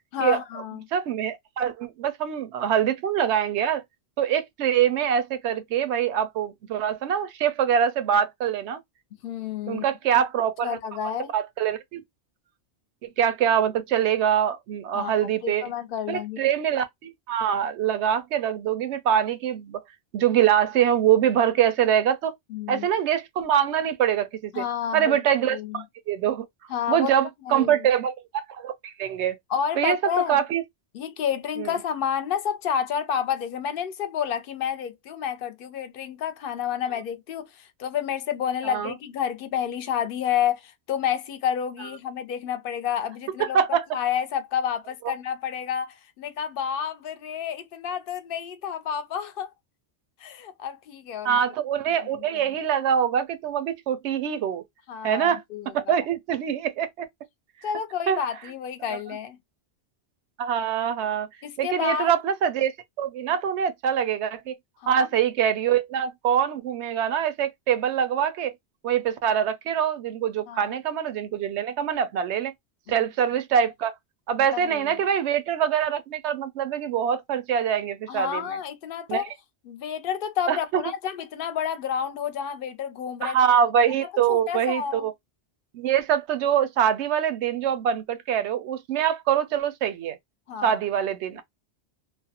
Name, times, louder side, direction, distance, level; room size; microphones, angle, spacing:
voice 1, 0.1-0.8 9.2-9.8 10.6-11.3 14.9-16.4 22.5-22.9 24.5-25.2 25.5-25.8 26.7-27.1 27.5-27.9 29.5-30.4 30.9-49.5 50.2-51.4 52.1-52.2 54.9-56.0 57.6-59.4 61.4-62.1 64.8-65.1 70.5-70.7 73.0-73.1 74.5-75.0 78.1-79.3 79.6-83.5 84.0-85.1 90.5-90.8, left 8 dB, 65° left, 0.7 m, -30 dB
voice 2, 0.9-3.8 4.2-8.8 9.7-10.8 11.3-12.0 13.0-15.6 16.1-19.8 20.1-22.3 22.7-24.6 24.9-26.4 26.9-29.4 29.8-30.6 31.6-31.7 38.6-38.9 43.4-43.8 51.2-54.6 55.0-55.4 55.7-57.1 58.1-58.2 58.9-59.0 60.4-61.3 61.6-64.6 64.9-68.5 68.8-72.5 72.9-73.9 74.3-78.6 79.1-79.2 80.5-80.6 83.2-85.1 85.7-90.2 90.6-91.4, right 9 dB, 85° right, 0.9 m, -24 dB
2.4 x 2.0 x 2.7 m
omnidirectional pair, 1.1 m